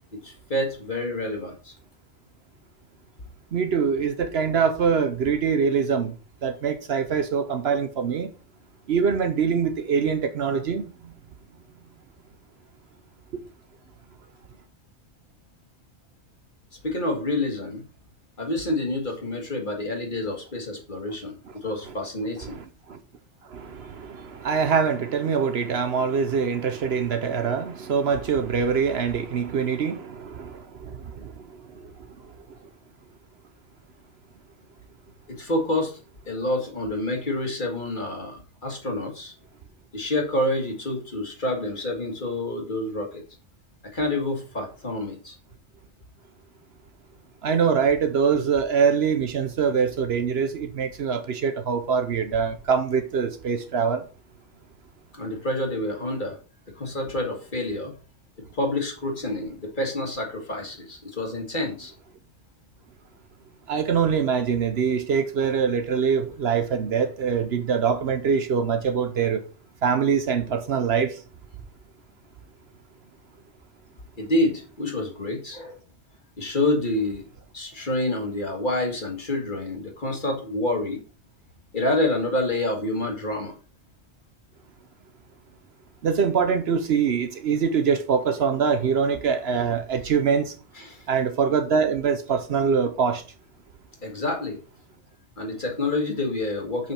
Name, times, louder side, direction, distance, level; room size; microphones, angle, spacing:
voice 1, 0.1-1.7 16.8-17.8 18.4-22.6 35.3-36.0 36.2-39.3 39.9-43.2 43.9-45.4 55.1-56.4 56.8-57.9 58.5-61.9 74.2-75.8 76.4-77.3 77.5-81.0 81.7-83.6 90.8-91.1 94.0-94.6 95.4-96.9, left 1 dB, 40° left, 1.9 m, -28 dB
voice 2, 3.5-6.1 6.4-8.3 8.9-10.9 13.3-13.4 21.9-22.0 22.4-23.0 23.5-31.3 31.7-31.8 47.4-54.0 63.7-69.4 69.8-71.2 86.0-90.5 91.1-93.2, right 6 dB, 60° right, 0.9 m, -24 dB
6.8 x 5.5 x 4.3 m
omnidirectional pair, 1.3 m